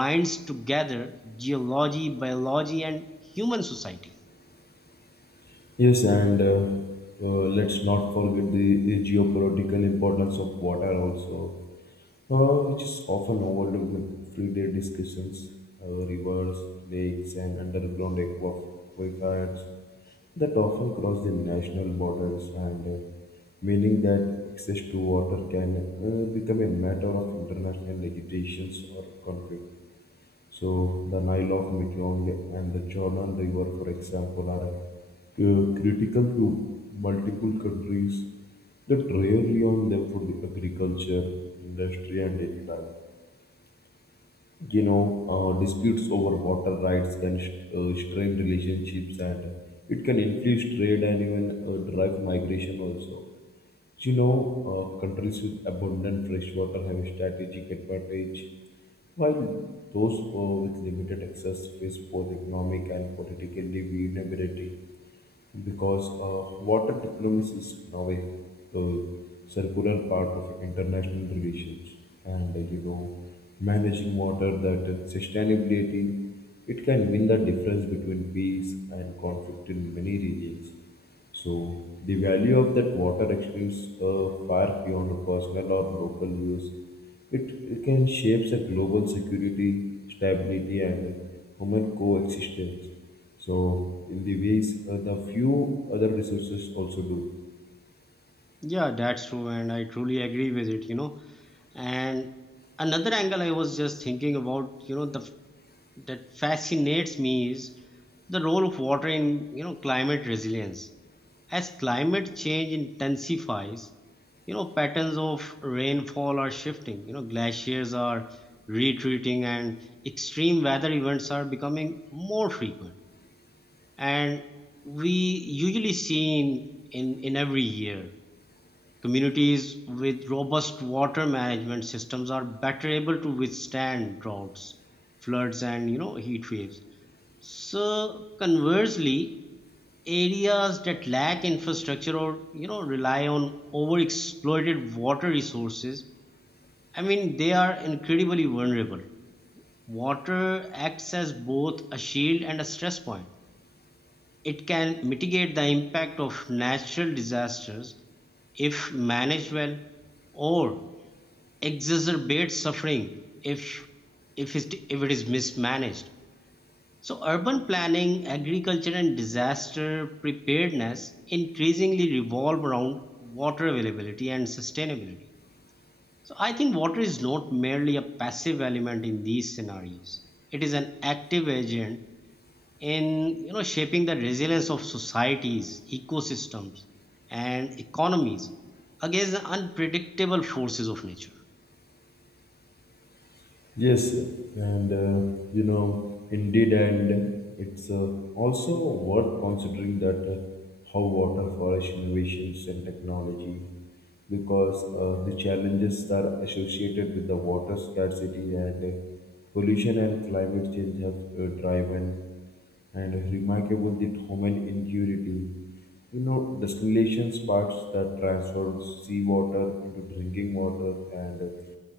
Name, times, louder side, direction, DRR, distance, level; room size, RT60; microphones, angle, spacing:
voice 1, 0.0-3.1 3.4-4.0 98.6-101.2 101.7-102.3 102.8-105.3 106.1-107.7 108.3-110.9 111.5-113.9 114.5-118.3 118.7-122.9 124.0-124.5 124.8-126.7 126.9-128.1 129.0-134.7 135.2-136.8 137.4-139.3 140.1-146.0 146.9-149.1 149.9-153.2 154.4-157.9 158.5-159.8 160.3-160.8 161.6-163.9 164.4-166.1 167.0-175.2 176.3-180.2 180.5-182.0 182.8-186.7 187.3-188.5 189.0-191.3, left 1 dB, ahead, 12 dB, 0.5 m, -28 dB
voice 2, 5.8-6.7 7.2-11.5 12.3-14.1 14.4-15.4 15.8-16.5 16.9-18.5 19.0-19.5 20.4-23.0 23.6-24.4 24.7-29.6 30.6-34.7 35.4-36.6 36.9-38.2 38.9-41.3 41.6-42.8 44.6-49.5 49.9-53.2 54.0-58.4 59.2-59.6 59.9-64.7 65.5-68.2 68.7-69.0 69.6-71.7 72.2-73.1 73.6-76.2 76.7-79.4 79.7-80.6 81.3-81.7 82.0-86.6 87.3-89.8 90.2-91.1 91.6-92.8 93.5-93.8 94.1-97.2 193.8-194.3 194.5-195.3 195.5-196.1 196.3-200.4 200.9-203.6 204.3-208.9 209.5-212.2 212.9-215.5 216.1-221.5, left 2 dB, 25° left, 5 dB, 1.4 m, -27 dB
19.0 x 7.7 x 3.8 m, 1.4 s
wide cardioid pair, 50°, 35 cm